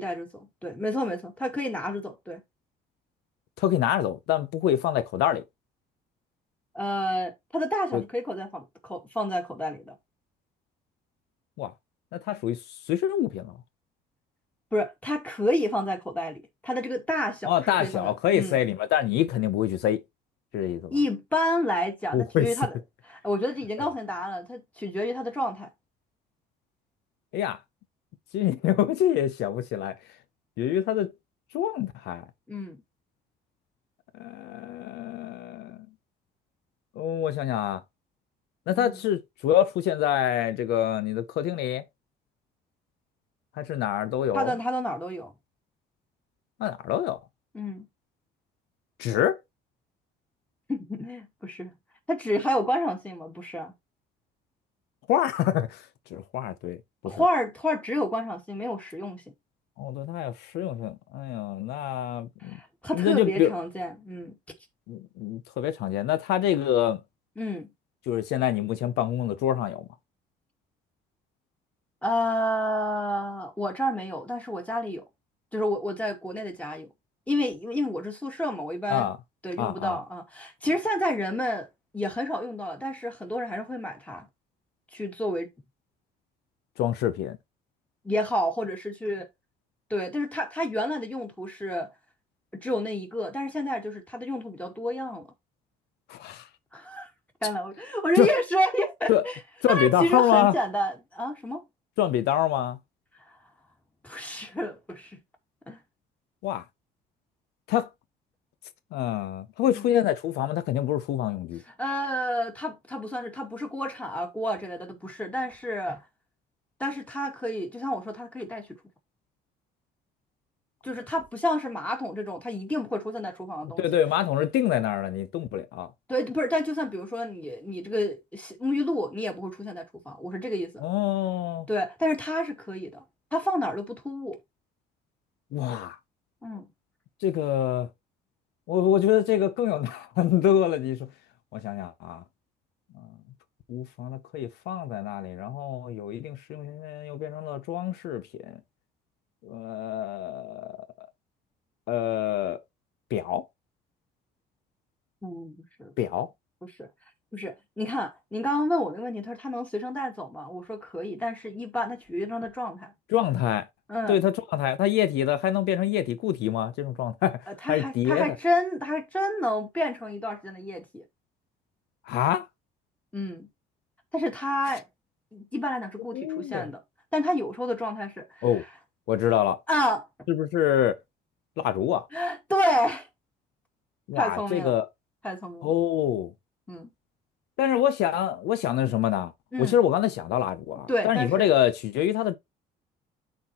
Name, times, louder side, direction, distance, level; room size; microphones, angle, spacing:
voice 1, 0.0-2.4 6.7-10.0 14.7-18.6 20.9-22.8 23.0-25.7 32.5-32.8 38.7-39.0 44.3-45.3 47.5-47.9 50.7-51.7 52.1-53.7 57.0-59.2 62.5-64.4 67.4-67.7 72.0-75.1 75.5-76.9 77.3-79.1 79.4-81.7 81.9-84.3 84.9-85.5 88.0-89.3 89.9-91.9 92.5-95.2 96.7-97.1 97.4-99.4 99.7-101.6 104.0-105.2 105.7-105.8 109.7-109.8 111.7-116.0 116.8-118.7 120.8-123.8 126.1-130.8 131.7-133.0 133.3-134.4 136.4-136.7 155.2-155.9 156.6-156.9 157.3-162.9 163.9-164.2 167.5-171.0 173.1-173.5 174.1-174.8 175.3-176.8 177.1-178.5 179.7-180.1 182.1-183.1 184.2-184.7 185.2-185.7 186.7-186.9 189.5-189.8 190.9-191.5, left 1 dB, 10° left, 2.2 m, -29 dB
voice 2, 3.6-5.4 7.9-8.0 11.6-11.7 12.1-12.6 12.9-13.5 17.4-20.0 20.5-20.9 22.1-22.5 23.8-23.9 27.3-27.6 28.3-29.9 30.6-31.1 31.5-32.2 34.2-35.8 37.0-37.8 38.7-41.8 43.6-44.5 46.6-47.2 49.0-49.4 55.1-55.8 56.1-56.8 57.0-57.1 59.8-62.6 62.9-63.5 64.9-67.0 68.1-69.9 78.9-79.2 79.6-80.0 86.8-87.4 96.1-96.4 98.2-98.3 99.1-99.2 99.6-100.5 102.0-102.8 106.4-106.6 107.7-107.9 108.9-111.6 123.8-125.9 130.8-131.7 135.5-136.0 137.2-137.9 138.7-141.1 141.5-142.2 143.7-148.6 149.4-150.7 151.9-152.6 153.1-153.4 156.0-156.3 163.1-163.7 164.1-167.4 167.7-168.4 172.1-172.5 176.1-176.7 178.4-178.6 179.1-179.6 180.3-180.9 181.6-182.1 184.1-184.9 185.6-186.3 187.6-189.3 189.6-192.4, left 11 dB, 80° left, 0.7 m, -26 dB
12.5 x 4.3 x 2.9 m
cardioid pair, 110°, 17 cm